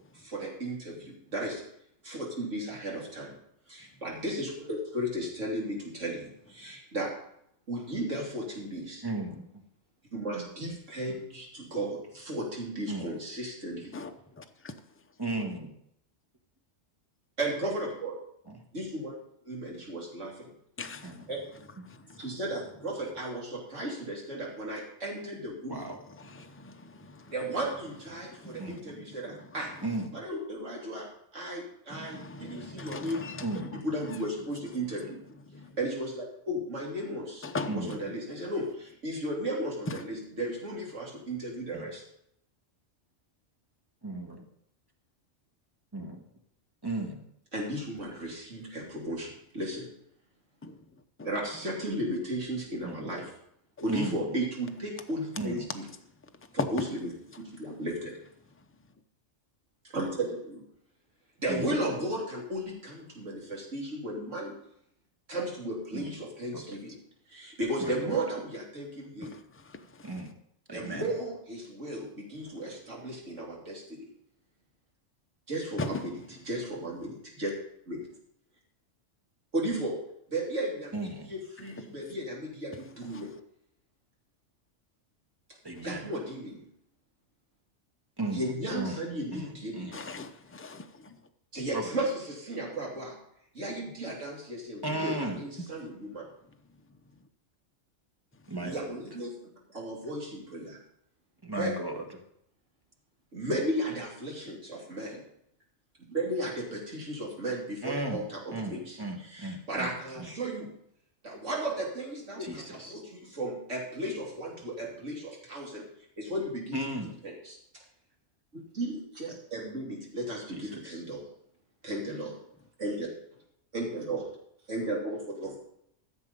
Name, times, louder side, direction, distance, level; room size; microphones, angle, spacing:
voice 1, 0.1-1.6 2.0-3.3 3.7-7.1 7.7-9.0 10.1-13.9 17.4-18.1 18.7-19.2 19.4-20.5 21.3-21.4 22.2-25.8 27.3-29.7 30.1-31.1 31.3-33.2 33.7-35.2 35.8-37.4 37.7-42.0 47.5-49.9 51.2-53.3 53.8-55.8 56.5-57.0 57.5-58.2 59.9-60.6 61.4-64.6 65.3-66.9 67.3-69.3 70.7-74.1 75.5-76.1 76.5-77.5 77.9-78.0 79.5-80.0 80.3-83.3 85.8-86.7 88.3-90.0 91.5-93.1 93.5-96.3 98.6-99.3 99.7-100.8 101.6-101.7 103.3-105.2 106.1-110.7 111.2-115.8 116.2-116.8 117.2-117.6 118.5-121.2 121.8-122.3 122.8-123.1 123.7-124.3 124.7-125.6, right 1 dB, 70° right, 3.3 m, -35 dB
voice 2, 9.0-9.6 12.9-13.2 15.2-15.7 18.5-18.6 21.0-21.2 25.7-26.0 28.6-29.0 29.8-30.2 33.4-33.7 37.7-38.0 41.7-41.9 44.0-44.4 45.9-46.2 46.8-47.2 52.8-53.1 53.9-54.4 55.4-55.7 61.5-61.8 65.9-66.2 66.5-66.8 67.8-68.2 70.0-70.3 70.7-71.1 80.9-81.3 85.6-86.1 88.2-89.0 89.3-90.0 91.7-91.9 94.8-95.4 98.5-98.8 101.4-102.0 107.8-108.2 108.5-110.3 112.4-113.0 116.7-117.1 119.3-119.4 120.5-121.0, right 2 dB, 20° right, 1.6 m, -35 dB
voice 3, 13.9-14.7 20.8-21.3 21.8-22.4 25.8-27.3 28.1-30.1 31.9-34.3 34.8-35.0 35.5-35.8 37.4-38.1 39.9-40.0 50.6-50.8 51.2-51.3 56.6-56.7 69.2-70.3 72.4-72.6 75.8-76.4 81.6-81.8 83.0-83.3 85.8-85.9 89.9-91.2 98.4-98.5, left 2 dB, 15° left, 0.6 m, -41 dB
14.5 x 7.1 x 5.3 m
omnidirectional pair, 1.3 m